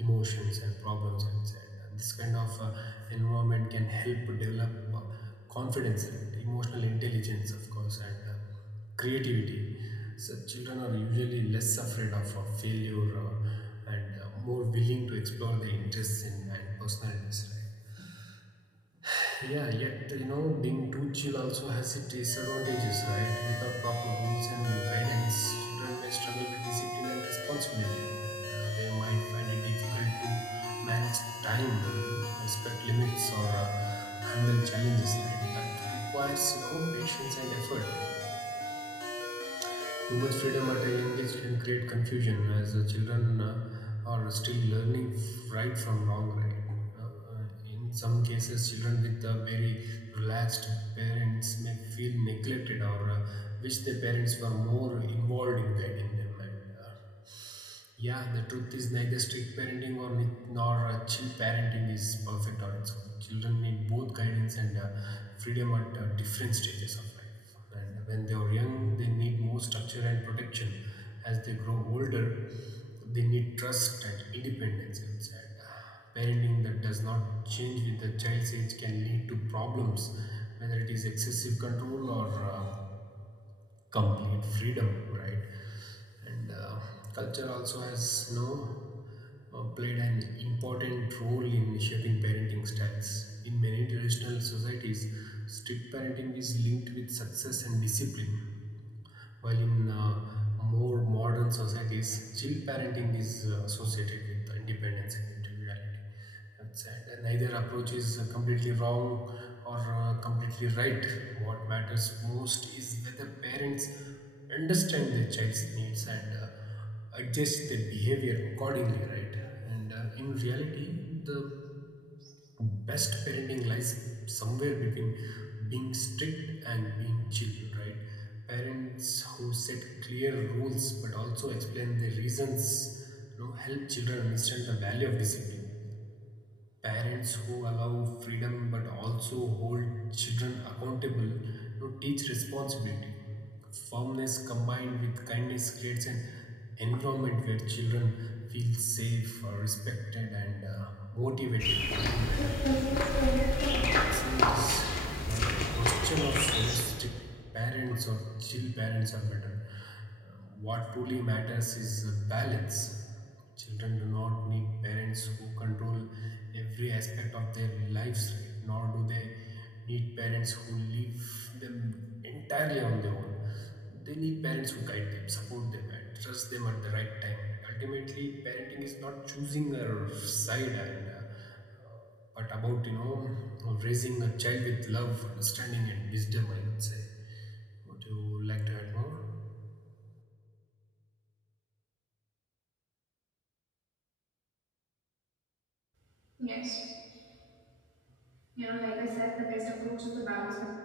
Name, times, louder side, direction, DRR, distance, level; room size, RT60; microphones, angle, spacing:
voice 1, 0.0-8.5 9.0-18.4 19.0-38.0 39.5-57.0 57.3-82.8 83.9-88.8 89.1-98.5 99.0-114.2 114.5-121.6 122.2-135.7 136.8-143.2 143.7-146.5 146.8-153.3 153.6-157.2 157.5-163.3 163.6-187.6 187.8-189.3, right 1 dB, 25° right, 3 dB, 2.5 m, -33 dB
sound 1, 22.3-41.4, left 2 dB, 20° left, 5.3 m, -38 dB
sound 2, 151.6-156.8, left 1 dB, 45° left, 3.1 m, -29 dB
voice 2, 196.4-197.4 198.6-200.6, right 2 dB, 65° right, -6 dB, 5.3 m, -36 dB
30.0 x 14.5 x 9.8 m, 2.6 s
head